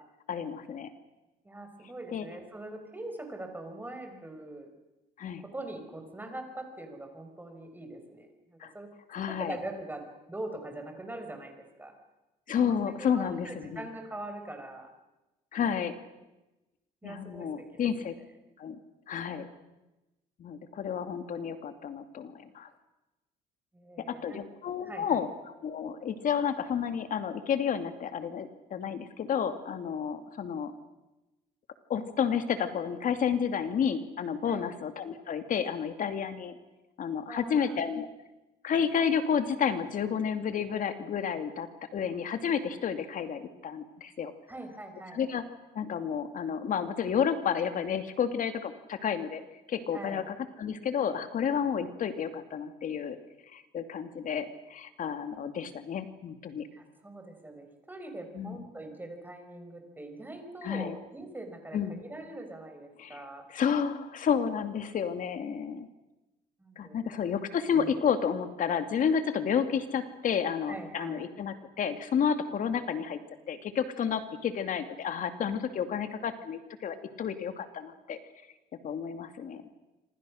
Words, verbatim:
ありますね。いや、すごいですね。でその天職だと思えるはい。ことにこうつながったっていうのが本当にいいですね。なんかそれかけたはい。額がどうとかじゃなくなるじゃないですか。そのそう、そうなんで先の時すよね。間が変わるから。はい。いや、いや、すごい素もう人生敵ですね。がはい。なので、これは本当に良かったなと思います。で、あええ、と旅行はいはい。も、あの、一応なんかそんなにあの、行けるようになってあれねじゃないんですけど、あの、その、かお勤めしてた頃に会社員時代に、あの、ボーナはい。スを貯めといて、あの、イタリアに、あの、あ初めてあの、あ。海外旅行自体もじゅうごねんぶりぐらいぐらいだった上に、初めてひとりで海外行ったんですよ。はいはいで、はい。それがなんかもう、あの、まあ、もちろんヨーロッパはやっぱりね、飛行機代とかも高いので、結構お金はかはい。かったんですけど、あ、これはもう行っといて良かったなっていうう感じで、あの、でしたね、ほんとに。いや、そうですよね。ひとりでうん。ポンと行けるタイミングって意外はい。と人生の中でうん。限られるじゃないですか。そう、そうなんですよね。か、なんでなんかそう、翌年も行こうと思ったら、自分がちょっと病気しちゃって、あのはいあの、行けはい。なくて、で、その後コロナ禍に入っちゃって、結局その後行けてないので、ああ、あの時お金かかっても行っとけば行っといて良かったなって、やっぱ思いますね。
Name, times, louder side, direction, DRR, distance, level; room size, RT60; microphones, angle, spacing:
voice 1, 0.3-0.9 2.1-2.3 5.2-5.4 8.6-8.7 9.1-9.6 12.5-13.8 15.5-15.9 17.0-18.1 18.6-18.8 19.1-19.5 20.4-22.7 24.1-30.7 31.9-36.6 37.0-38.1 38.6-44.3 45.1-45.4 45.7-49.4 49.7-53.2 53.5-56.7 58.3-58.6 60.6-61.0 61.7-62.0 63.0-63.2 63.5-65.9 66.8-73.2 73.5-78.2 78.8-79.6, left 7 dB, 50° left, 8 dB, 2.5 m, -31 dB
voice 2, 1.4-4.7 5.5-8.9 9.2-12.0 12.6-14.9 17.0-17.9 23.7-24.4 24.8-25.3 34.4-34.7 37.3-37.8 44.5-45.2 49.9-50.2 56.7-63.5 66.6-67.2 67.7-67.9 70.7-71.2, right 2 dB, 10° right, 5 dB, 5.6 m, -42 dB
27.0 x 26.0 x 6.5 m, 1.0 s
cardioid pair, 110°, 17 cm